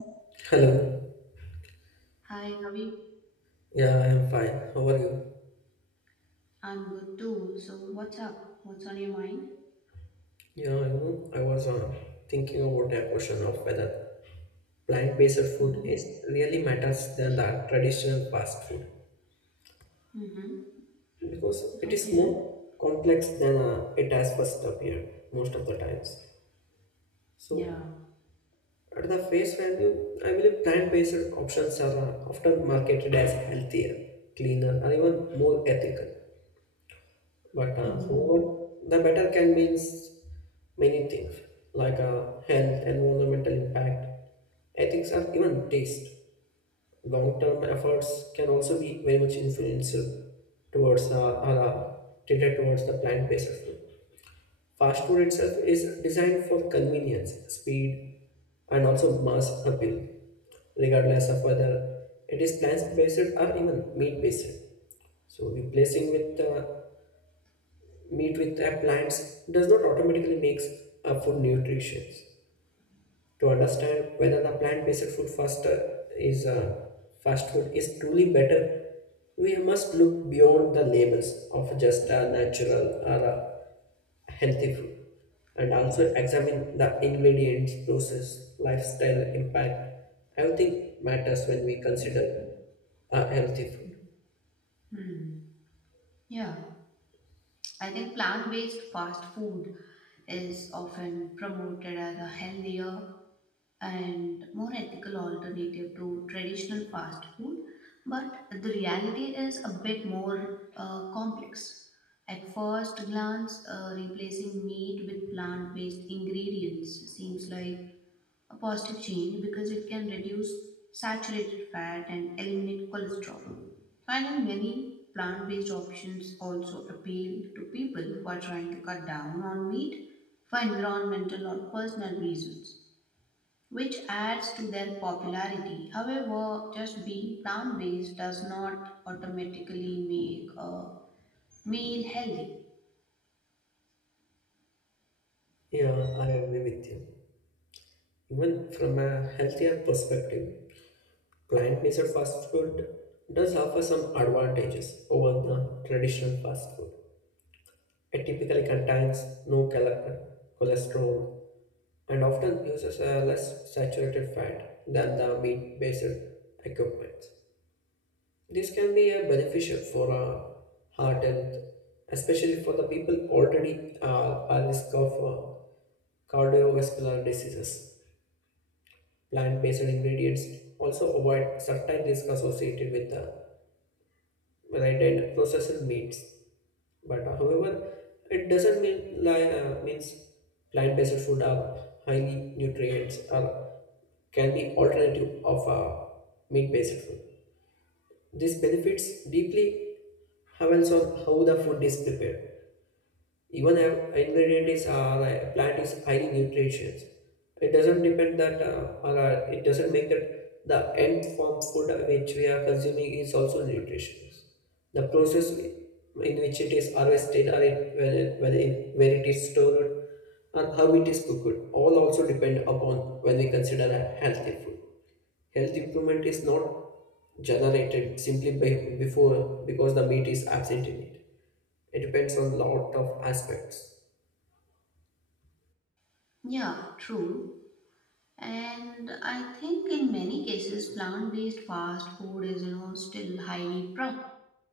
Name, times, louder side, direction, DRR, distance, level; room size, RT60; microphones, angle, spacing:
voice 1, 0.4-0.9 3.7-5.2 10.6-12.0 12.3-13.9 14.9-18.8 21.2-22.4 22.8-25.0 25.3-26.1 27.5-27.7 28.9-33.9 34.4-36.1 37.5-38.5 38.8-39.9 40.8-41.3 41.7-44.1 44.7-46.0 47.0-50.2 50.7-51.8 52.3-53.7 54.8-57.3 57.7-58.0 58.7-60.0 60.8-61.9 62.3-64.5 65.4-66.6 68.1-70.7 71.0-72.2 73.4-76.7 77.2-78.7 79.4-83.4 84.3-84.9 85.6-89.8 90.4-92.3 93.1-93.7 145.7-147.0 148.3-150.5 151.5-152.9 153.3-156.9 158.1-160.2 160.6-161.2 162.1-164.6 164.9-166.2 166.6-167.1 168.5-170.4 171.0-171.6 172.1-175.4 176.3-177.8 179.3-180.5 180.8-183.3 184.7-186.2 187.0-187.8 188.3-190.1 190.7-191.7 192.1-193.5 194.3-196.0 196.5-197.2 198.3-199.8 200.6-202.4 203.5-206.9 207.6-210.3 210.6-214.1 214.9-215.7 216.1-219.9 220.5-224.8 225.5-226.7 227.4-231.0 231.9-233.8, left 1 dB, 65° left, 3 dB, 3.3 m, -26 dB
voice 2, 2.2-2.9 6.6-8.4 8.6-9.4 15.6-15.9 20.1-20.6 21.8-22.3 27.5-27.9 37.8-38.4 82.0-82.1 92.0-92.5 94.9-95.4 96.3-96.6 97.6-103.1 103.8-111.7 112.3-117.8 118.6-120.5 120.9-123.7 124.1-124.9 125.1-130.0 130.5-132.7 133.7-138.8 139.1-140.9 141.6-142.5 146.0-146.2 236.4-237.4 238.4-244.1, equal, 5° left, 3 dB, 7.9 m, -35 dB
28.5 x 18.5 x 8.4 m, 0.83 s
head